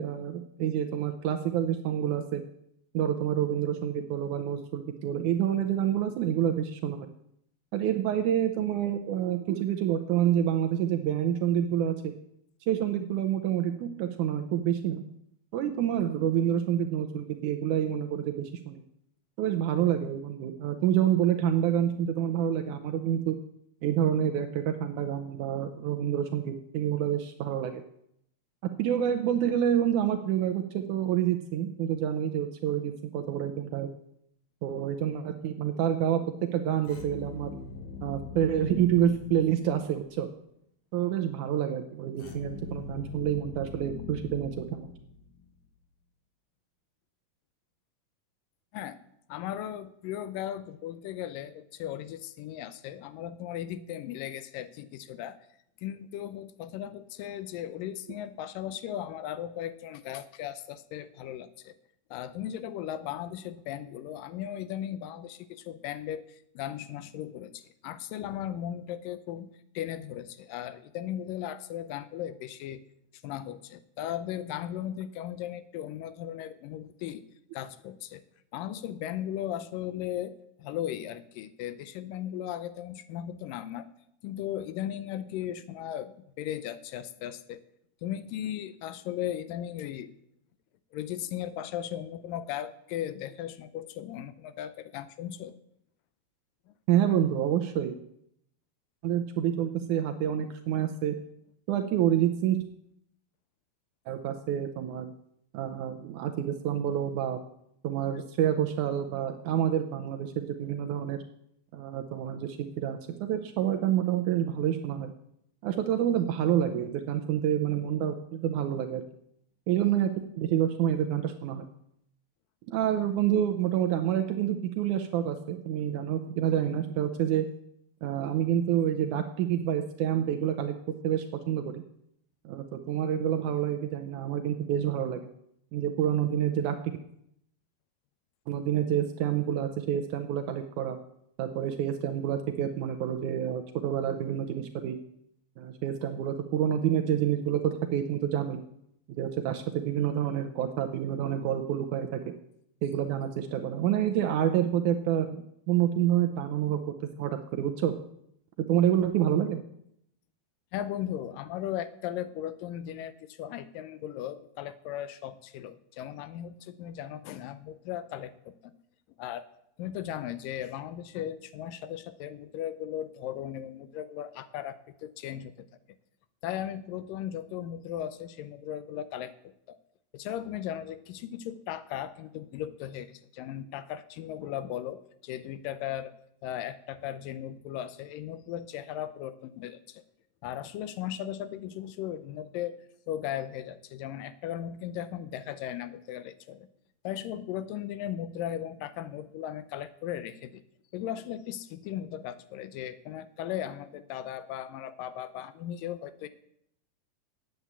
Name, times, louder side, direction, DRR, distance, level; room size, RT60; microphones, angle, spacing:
voice 1, 0.0-2.4 2.9-7.1 7.7-12.1 12.7-15.0 15.5-18.8 19.4-23.4 23.8-27.8 28.8-33.9 34.6-36.2 36.5-37.5 38.0-40.3 40.9-44.9 96.9-97.9 99.0-101.2 101.7-102.6 104.1-105.1 105.5-107.4 107.8-111.2 111.7-115.1 115.6-119.0 119.7-120.1 120.4-121.7 122.7-127.5 128.0-130.7 131.0-131.8 132.5-135.3 135.7-137.0 138.5-141.0 141.4-145.0 145.6-148.6 149.1-152.3 152.8-156.8 157.2-157.9 158.7-159.6, right 10 dB, 75° right, 7 dB, 1.9 m, -28 dB
sound 1, 36.8-40.2 42.2-45.5, left 4 dB, 60° left, 2.6 m, -41 dB
voice 2, 49.3-55.4 55.8-61.7 62.1-72.8 73.2-77.2 77.5-78.2 78.5-83.9 84.2-87.6 88.0-90.1 90.9-95.6 96.7-96.8 108.1-108.3 108.6-108.7 160.7-168.7 169.2-169.5 169.8-175.7 176.4-179.8 180.1-186.2 186.4-190.0 190.4-196.7 197.0-200.6 200.9-206.3, left 11 dB, 80° left, 14 dB, 2.2 m, -37 dB
8.8 x 8.5 x 8.1 m, 0.73 s
omnidirectional pair, 4.1 m